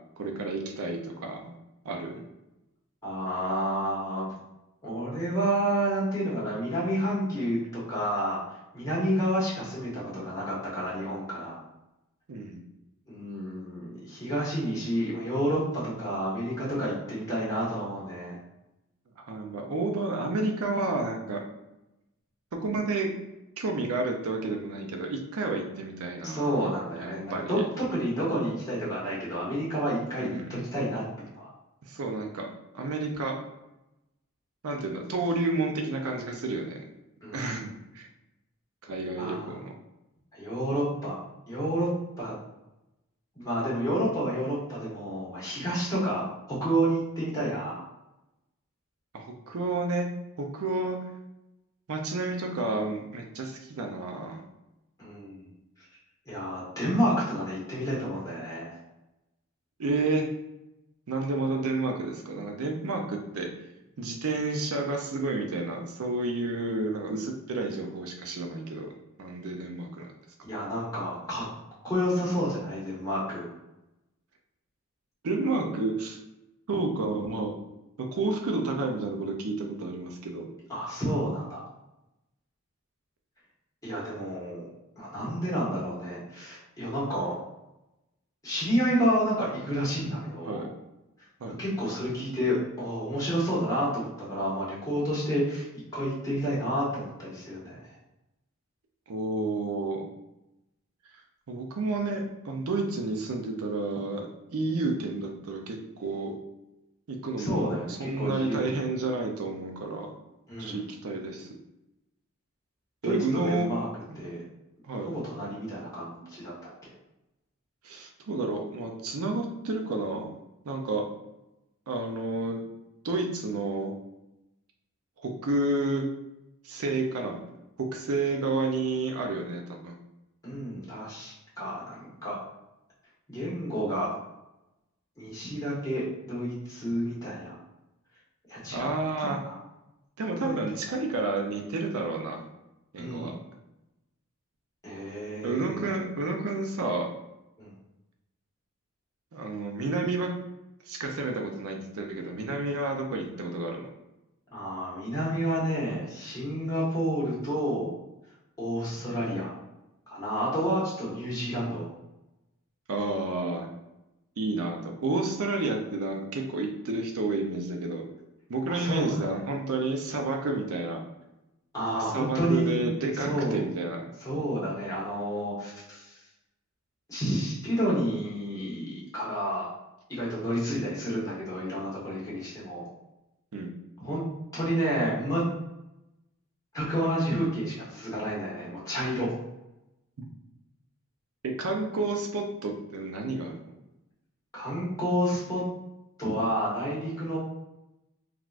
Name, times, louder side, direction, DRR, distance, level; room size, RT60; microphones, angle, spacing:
voice 1, 0.2-1.6 1.8-2.2 12.3-12.6 19.3-21.4 22.6-23.1 23.6-26.5 27.0-27.6 30.2-30.5 31.9-32.5 32.7-33.4 34.6-36.8 37.3-38.1 38.8-39.7 49.1-50.1 50.4-51.0 51.9-54.4 59.8-60.3 61.1-63.5 64.0-68.9 69.2-70.1 75.2-76.2 76.7-77.5 78.0-80.5 90.4-90.7 91.4-91.6 99.1-100.1 101.5-104.3 104.5-106.3 107.1-107.7 108.0-110.1 110.6-111.5 113.0-113.7 114.1-114.2 114.8-115.1 117.8-120.3 120.7-121.0 121.9-122.6 123.0-123.9 125.2-126.1 126.6-127.4 127.8-129.9 138.7-139.4 140.2-142.4 142.9-143.3 145.4-147.1 149.3-150.3 150.9-153.9 162.9-163.7 164.4-168.0 168.5-171.0 172.1-174.0 183.5-183.7 190.2-190.3 191.4-193.5, right 3 dB, 75° right, 2 dB, 0.5 m, -30 dB
voice 2, 3.0-4.3 4.8-8.4 8.7-11.6 13.1-18.4 26.2-31.5 37.2-37.6 39.2-39.6 40.3-41.2 41.5-41.9 42.2-42.3 43.3-47.8 55.0-55.5 56.3-58.8 70.5-71.5 71.8-73.5 80.7-81.7 83.8-84.7 85.0-87.3 88.4-90.7 91.6-97.9 107.4-108.8 110.5-110.8 113.0-113.9 114.1-114.4 114.9-116.9 130.4-131.9 132.2-132.3 133.3-134.1 135.2-137.5 138.5-138.9 139.2-139.6 140.4-140.6 143.0-143.4 144.8-145.9 147.6-147.7 154.5-157.9 158.6-159.5 160.1-161.9 168.7-169.2 171.7-172.8 173.2-173.6 174.2-176.2 177.1-179.7 180.1-182.8 184.0-184.2 184.5-185.4 186.7-189.3 194.5-195.6 196.2-197.4, equal, 15° left, -7 dB, 1.4 m, -30 dB
3.9 x 2.9 x 2.4 m, 0.92 s
head